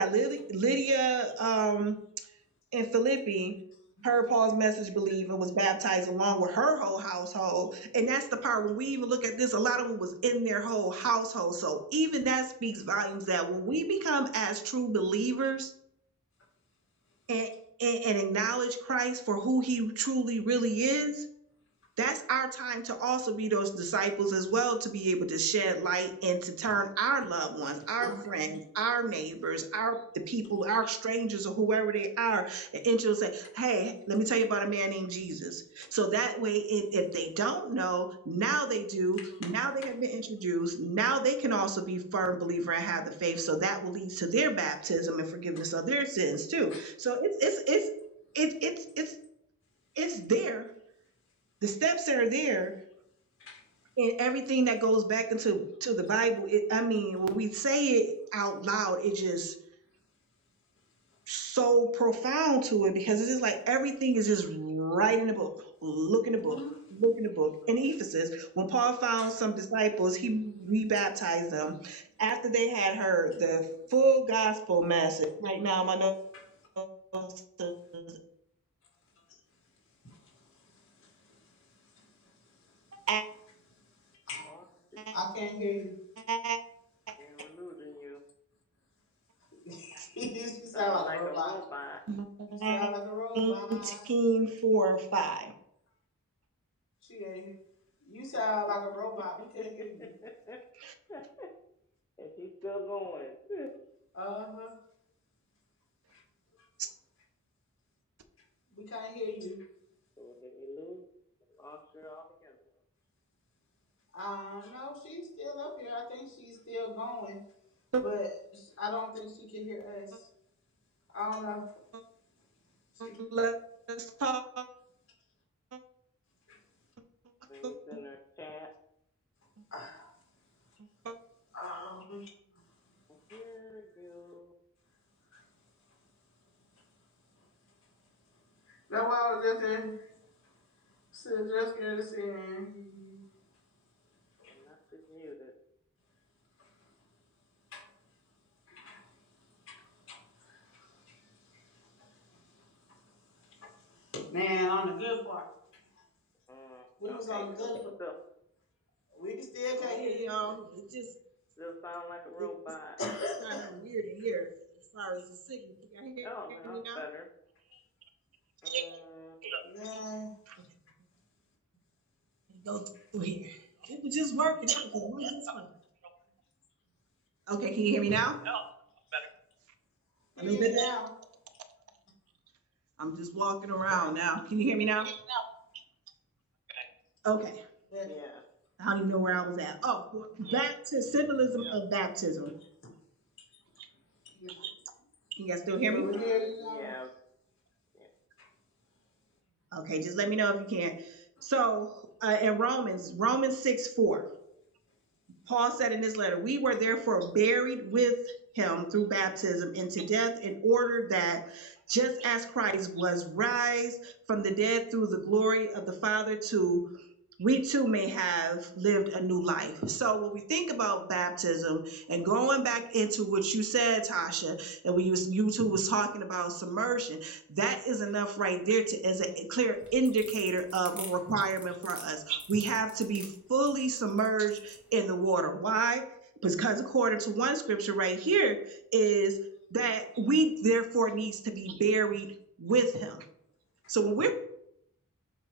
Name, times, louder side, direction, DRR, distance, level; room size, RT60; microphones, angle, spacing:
voice 1, 0.0-2.0 2.7-3.5 4.0-15.7 17.3-17.5 17.8-21.3 22.0-48.0 48.3-49.1 50.0-50.7 51.6-52.7 54.0-59.5 61.3-66.6 66.9-76.1 76.8-76.9 77.1-77.3 77.6-78.2 83.1-83.2 85.1-85.2 86.3-86.6 89.9-90.1 92.1-92.9 93.3-95.5 100.8-100.9 106.8-106.9 117.9-118.0 123.0-123.6 123.9-124.7 127.6-127.7 131.0-131.1 160.0-161.1 162.4-162.5 163.5-164.5 164.9-165.2 165.5-166.3 166.6-167.0 168.6-169.0 169.4-169.6 172.5-172.8 173.1-175.7 177.5-178.6 179.1-179.3 180.4-180.9 183.0-185.5 186.7-186.8 187.2-187.6 188.8-192.5 194.6-194.7 195.4-196.0 199.7-201.2 201.4-204.3 205.5-216.9 217.4-236.2 236.4-243.2 243.9-244.3, right 4 dB, 90° right, 9 dB, 0.7 m, -29 dB
voice 2, 66.4-66.7 69.2-69.3 80.1-80.2 81.0-81.4 81.9-82.1 84.3-84.5 85.1-86.0 89.5-91.5 92.5-94.1 97.0-97.5 98.0-100.1 104.1-104.7 106.1-106.2 108.7-109.6 114.1-117.4 118.0-120.3 121.1-121.6 123.0-123.2 126.5-126.6 129.7-130.1 131.5-132.3 133.3-133.4 135.3-135.4 138.7-140.1 141.1-143.2 144.4-144.5 147.7-147.8 148.7-149.0 149.7-149.8 150.1-151.2 151.5-152.1 152.9-153.0 153.6-155.4 157.0-157.9 159.1-160.4 163.0-163.8 169.6-170.3 180.4-181.1 187.9-188.1 192.8-192.9 194.3-194.7 195.8-196.9 198.4-198.5, left 2 dB, 65° left, -1 dB, 2.2 m, -36 dB
voice 3, 87.2-88.2 90.7-92.0 99.6-100.6 101.1-101.5 102.2-103.7 110.2-111.0 111.6-112.6 127.5-128.7 133.3-134.5 144.5-145.5 156.5-157.7 158.0-158.1 159.7-160.0 160.5-160.6 161.6-163.0 166.2-167.3 168.6-169.4 183.9-184.1 188.0-188.3 189.3-189.5 196.1-197.1 197.9-198.1, left 1 dB, 15° left, 2 dB, 0.5 m, -44 dB
sound 1, 229.7-234.8, equal, 5° right, 0.9 m, -45 dB
7.4 x 4.6 x 3.5 m, 0.74 s
head